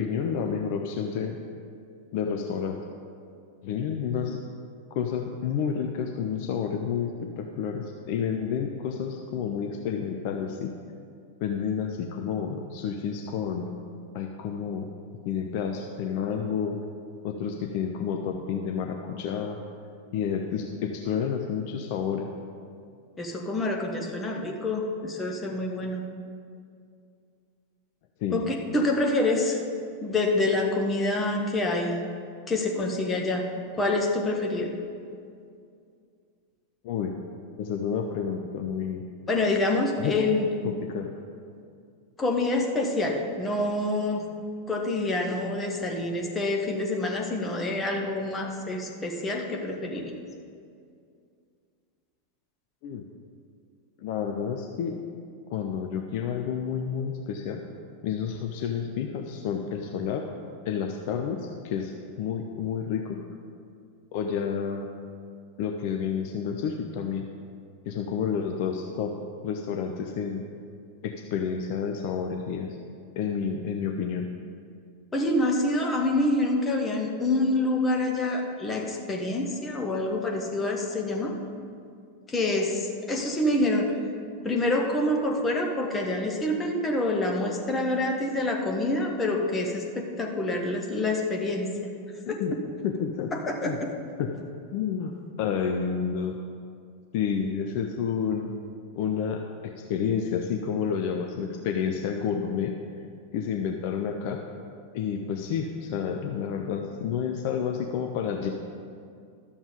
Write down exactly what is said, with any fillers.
Opinión, la mejor opción de, de restaurante. Venden unas cosas muy ricas con unos sabores muy espectaculares y venden cosas como muy experimentales, ¿sí? Venden así como sushis con, hay como, tienen pedazos de mango, otros que tienen como topping de maracuyá y eh, ex- exploran así muchos sabores. Eso con maracuyá suena rico. Eso debe ser muy bueno. ¿O qué- Sí, ¿Tú qué prefieres de, de la comida que hay, que se consigue allá? ¿Cuál es tu preferido? uy, esa es una pregunta muy Bueno, digamos, en complicada. comida especial, no cotidiano de salir este fin de semana, sino de algo más especial que preferirías. Mm. La verdad es que cuando yo quiero algo muy, muy especial, mis dos opciones fijas son el solar en las carnes, que es muy, muy rico, o ya lo que viene siendo el sushi también, que son como los dos top restaurantes en experiencia de sabores y eso, en mi, en mi opinión. Oye, ¿no ha sido? A mí me dijeron que había un lugar allá, La Experiencia o algo parecido a eso se llama, que es, eso sí me dijeron, primero coma por fuera porque allá le sirven, pero la muestra gratis de la comida, pero que es espectacular la, la experiencia. Ay, Dios, no. Sí, ese es un, una experiencia, así como lo llamas, una experiencia gourmet que se inventaron acá. Y pues sí, o sea, la verdad no es algo así como para ti.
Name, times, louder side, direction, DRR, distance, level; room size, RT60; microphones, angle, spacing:
voice 1, 0.0-1.4 2.1-2.8 3.6-4.4 4.9-10.7 11.4-13.7 14.1-14.9 15.2-16.8 17.2-19.6 20.1-22.3 28.2-28.5 36.8-37.1 37.6-39.0 40.0-40.2 40.6-41.1 52.8-53.0 54.0-55.0 55.5-57.6 58.0-60.3 60.6-63.2 64.1-64.9 65.6-67.2 67.8-69.1 69.4-70.4 71.0-72.8 73.2-74.3 92.2-92.5 92.8-93.3 93.6-93.8 94.2-94.3 94.7-96.4 97.1-98.5 99.0-102.7 103.3-104.4 104.9-108.5, left 7 dB, 45° left, 4 dB, 0.6 m, -30 dB
voice 2, 23.2-26.0 28.3-29.6 30.0-32.0 32.5-33.5 33.7-34.7 39.3-40.5 42.2-44.3 44.7-50.2 75.1-81.3 82.3-84.0 84.4-91.9 92.3-92.4 93.3-93.9, left 2 dB, 15° left, 1 dB, 1.4 m, -27 dB
12.5 x 7.1 x 5.2 m, 2.3 s
figure-of-eight pair, 90°, 0 cm